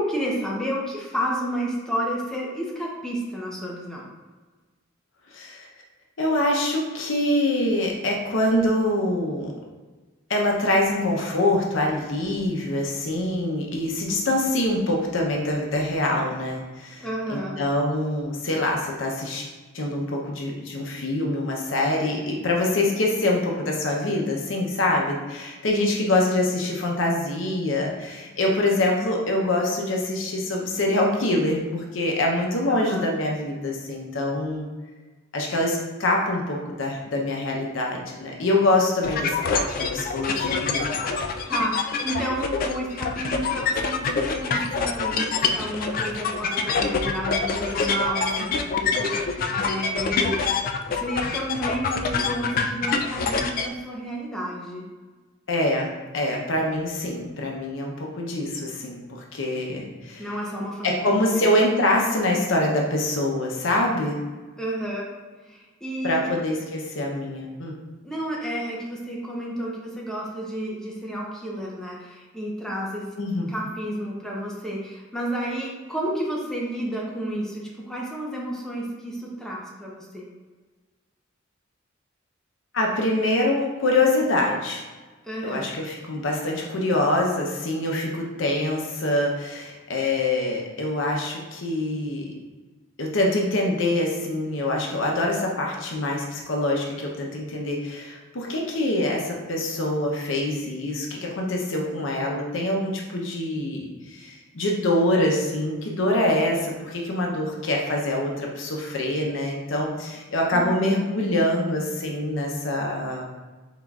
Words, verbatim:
Eu queria saber o que faz uma história ser escapista na sua visão. Eu acho que é quando ela traz um conforto, alívio, assim, e se distancia um pouco também da vida real, né. Aham. Então, sei lá, você tá assistindo um pouco de de um filme, uma série, e pra você esquecer um pouco da sua vida, assim, sabe. Tem gente que gosta de assistir fantasia. Eu, por exemplo, eu gosto de assistir sobre serial killer, porque é muito longe da minha vida, assim, então acho que ela escapa um pouco da da minha realidade, né. E eu gosto também dessa parte da psicologia. Tá, então o escapismo pra você não seria necessariamente alguma coisa relacionada ao jornal, tipo, eh, seria também uma coisa que não faz parte da sua realidade. É, é, pra mim sim, pra mim é um pouco disso, assim, porque Não é só uma é como se fantasia. eu entrasse na história da pessoa, sabe, Aham. pra E poder esquecer a minha. Hum. não, é é que você comentou que você gosta de de serial killer, né, e traz esse Uhum. escapismo pra você. Mas aí, como que você lida com isso? Tipo, quais são as emoções que isso traz pra você? Ah, primeiro curiosidade. Eu acho Aham. que eu fico bastante curiosa, assim, eu fico tensa, eh, eu acho que eu tento entender, assim, eu acho que eu adoro essa parte mais psicológica que eu tento entender por que que essa pessoa fez isso, o que que aconteceu com ela, tem algum tipo de de dor, assim, que dor é essa? Por que que uma dor quer fazer a outra sofrer, né, então eu acabo Uhum. mergulhando, assim, nessa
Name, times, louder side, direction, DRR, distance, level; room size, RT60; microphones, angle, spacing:
voice 1, 0.0-4.1 17.0-17.6 32.7-33.1 41.5-50.5 50.9-54.9 60.2-61.5 64.6-65.1 65.5-66.3 68.0-73.1 73.5-80.3 85.2-85.7 110.5-110.7, equal, 5° left, -4 dB, 0.7 m, -31 dB
voice 2, 5.3-5.7 6.2-9.5 10.3-19.5 19.7-34.7 35.3-41.1 55.5-60.3 60.8-64.2 66.0-67.7 73.2-73.5 82.7-84.8 85.4-92.3 93.0-113.2, left 1 dB, 70° left, -1 dB, 0.7 m, -25 dB
sound 1, 39.0-53.7, left 4 dB, 45° left, 0.3 m, -26 dB
4.1 x 3.7 x 2.4 m, 1.3 s
head